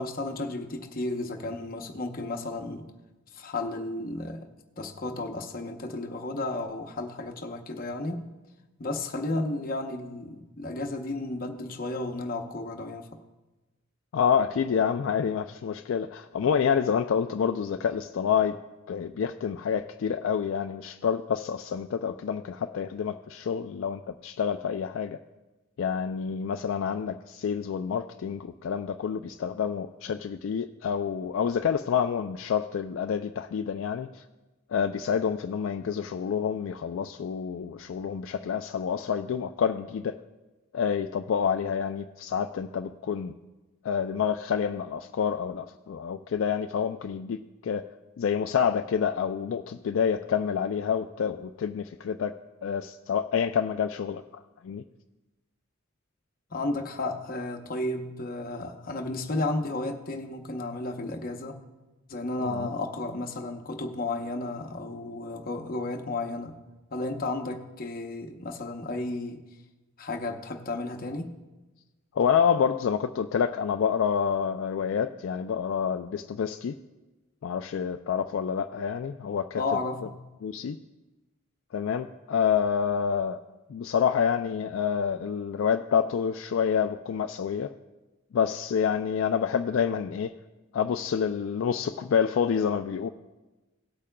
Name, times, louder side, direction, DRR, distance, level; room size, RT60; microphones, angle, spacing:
voice 1, 0.0-2.9 3.3-4.5 4.8-8.3 8.8-13.1 56.5-61.6 62.1-66.5 66.9-69.4 70.0-71.4 79.5-80.2, left 2 dB, 45° left, 4 dB, 0.8 m, -33 dB
voice 2, 14.1-18.6 18.9-25.2 25.8-34.2 34.7-40.2 40.7-43.3 43.8-47.9 48.2-54.2 54.6-54.8 62.4-62.7 72.2-76.7 77.4-79.6 80.4-80.8 81.7-83.4 83.7-87.7 88.3-90.3 90.7-93.1, left 7 dB, 70° left, 7 dB, 0.3 m, -28 dB
18.0 x 8.4 x 2.2 m, 1.1 s
head